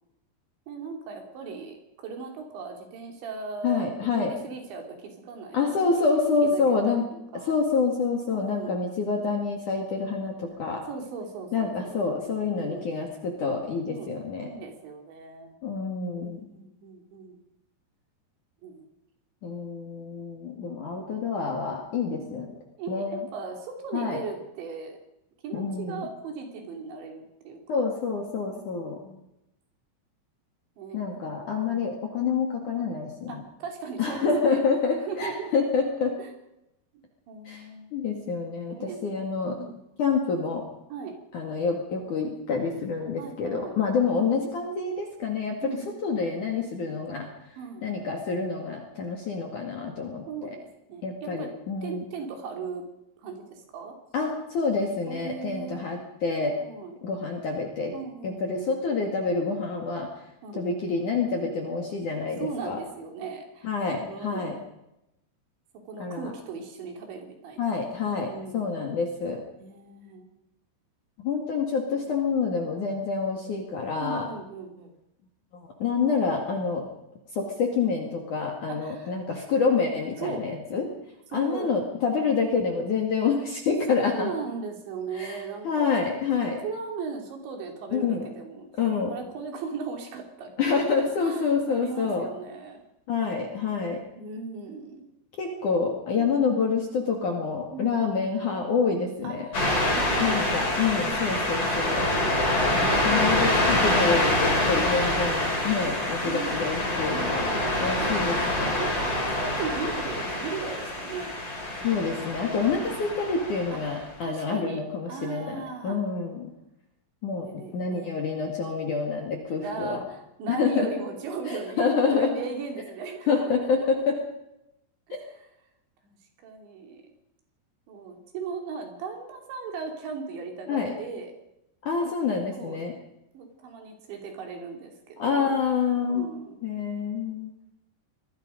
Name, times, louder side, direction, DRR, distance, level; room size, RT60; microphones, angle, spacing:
voice 1, 0.7-1.8 2.0-3.9 4.2-6.0 6.4-7.0 7.3-7.6 8.3-8.8 10.9-12.0 12.5-12.9 13.9-14.2 14.4-15.5 16.2-17.4 18.6-18.9 22.1-22.5 22.8-25.0 25.4-27.9 28.5-29.2 30.8-31.2 31.6-32.0 33.3-34.6 35.1-35.5 36.2-36.3 36.9-37.9 38.7-39.2 39.6-39.8 40.9-41.2 43.2-43.8 45.6-45.9 47.6-47.9 50.3-51.5 51.8-52.9 53.2-54.4 55.1-55.9 56.6-56.9 57.9-58.5 60.4-60.6 62.4-63.7 64.1-64.6 65.9-67.8 68.3-68.8 69.6-70.3 72.0-72.1 74.0-74.9 78.7-79.2 80.2-80.4 81.3-81.7 83.9-86.0 86.3-88.7 89.1-92.8 94.1-95.1 96.2-96.4 97.7-98.0 99.2-100.4 106.2-106.7 107.1-108.4 108.8-111.4 113.7-114.8 115.1-116.0 117.4-118.3 119.6-123.9 125.1-125.3 126.0-126.2 126.4-127.0 127.9-131.3 132.5-132.8 133.3-135.5 136.0-136.6, right 5 dB, 75° right, 3 dB, 5.4 m, -38 dB
voice 2, 3.6-4.3 5.5-7.0 7.4-10.8 11.5-14.5 15.6-16.4 19.4-22.5 22.9-23.3 23.9-24.2 25.5-26.1 27.7-29.0 30.9-33.4 34.0-36.1 37.5-37.6 37.9-39.6 40.0-40.6 41.3-45.7 46.0-47.3 47.8-50.5 51.0-52.0 54.1-56.6 57.0-57.9 58.2-60.1 60.5-62.8 63.6-64.5 66.0-66.3 67.6-69.4 71.2-74.3 75.8-76.9 77.3-80.9 81.3-84.3 85.1-86.6 87.9-88.3 88.8-89.2 90.6-92.3 93.1-94.0 95.4-99.5 100.2-102.1 103.0-107.5 107.8-108.8 111.8-116.5 117.2-120.0 120.5-120.9 121.5-122.3 123.3-124.2 125.1-125.2 130.7-130.9 131.8-132.9 135.2-136.3 136.6-137.5, left 5 dB, 50° left, 1 dB, 3.2 m, -27 dB
sound 1, 99.5-114.0, left 1 dB, 35° left, 7.2 m, -26 dB
26.5 x 20.0 x 5.3 m, 0.87 s
omnidirectional pair, 5.3 m